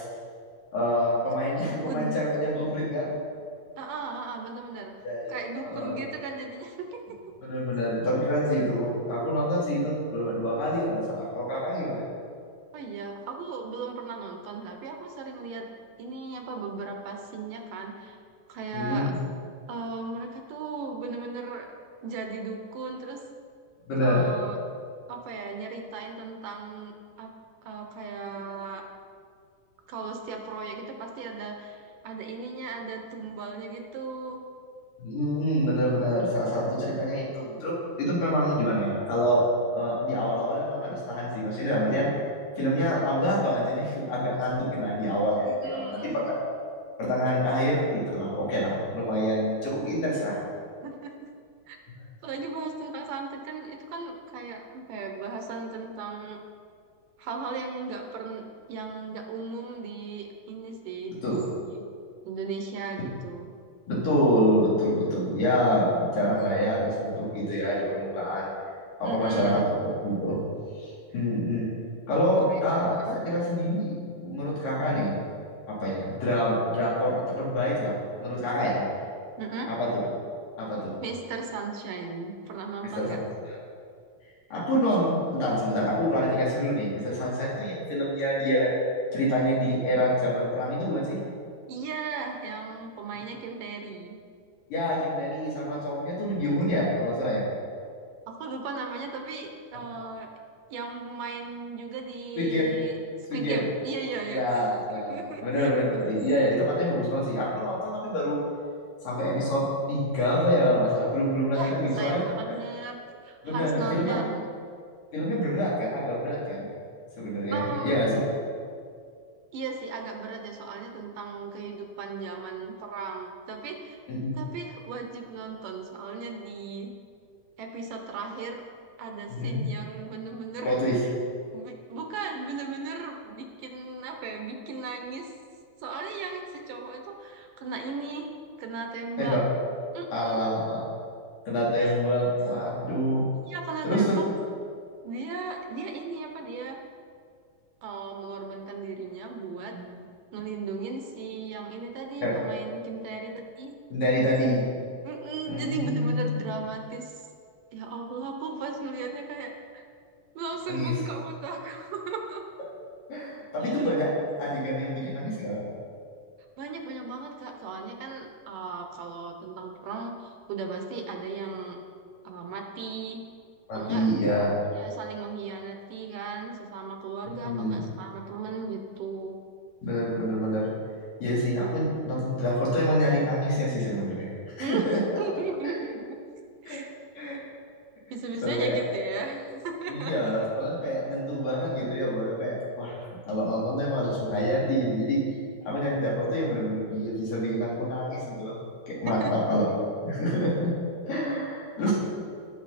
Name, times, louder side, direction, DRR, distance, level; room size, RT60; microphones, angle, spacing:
voice 1, 0.7-3.1 5.0-5.4 5.6-6.0 7.4-12.0 18.7-19.2 23.9-24.2 35.0-39.4 39.7-42.1 42.6-46.2 47.0-50.4 61.1-61.4 63.9-68.5 69.0-69.6 70.0-70.4 70.8-71.7 72.1-73.9 74.2-75.1 75.7-77.9 78.2-78.8 79.7-79.9 80.6-80.9 83.0-83.1 83.4-83.6 84.5-88.7 89.1-91.2 94.7-97.4 102.4-102.6 103.3-103.6 104.3-108.4 109.0-112.2 113.4-114.2 115.1-116.7 117.2-118.2 124.1-124.4 129.3-129.7 130.6-131.0 139.3-139.4 140.1-140.8 141.5-143.2 143.8-144.2 149.7-149.8 152.2-152.3 153.9-154.7 155.5-156.5 160.7-160.9 163.1-164.1 164.4-165.6 173.7-174.5 177.4-177.8 179.8-180.7 181.2-185.0 185.6-185.7 186.7-186.8 187.2-187.4 188.4-188.8 189.9-192.9 193.3-195.2 195.6-198.6 198.9-199.7 200.0-200.7 201.0-201.9, equal, 70° left, -7 dB, 4.9 m, -26 dB
voice 2, 1.7-2.2 3.8-4.9 5.3-7.0 12.7-15.6 16.0-18.2 18.5-19.1 19.7-21.7 22.0-23.2 24.0-24.6 25.1-26.9 27.2-27.3 27.6-28.8 29.9-34.4 45.4-46.2 50.8-51.1 51.7-51.8 52.2-56.4 57.2-61.8 62.2-63.5 69.0-69.7 72.5-72.6 72.9-73.2 79.4-79.7 81.0-83.2 91.7-94.2 98.3-100.3 100.7-103.0 103.3-104.6 105.1-105.7 111.5-113.0 113.2-114.4 117.5-118.0 119.5-124.0 124.3-126.9 127.6-128.6 129.0-130.8 131.5-135.3 135.8-138.3 138.6-139.4 139.9-140.4 141.8-141.9 143.4-144.2 145.0-146.8 147.8-149.7 150.3-153.8 155.0-157.1 157.7-159.8 160.4-162.4 163.7-163.8 166.6-171.8 172.2-173.2 173.7-174.1 174.8-179.4 184.6-184.9 185.2-186.2 186.6-186.9 187.3-187.4 188.1-190.1 199.2-199.3 201.9-202.0, right 4 dB, 75° right, 3 dB, 2.6 m, -36 dB
19.0 x 6.9 x 4.3 m, 2.2 s
omnidirectional pair, 4.0 m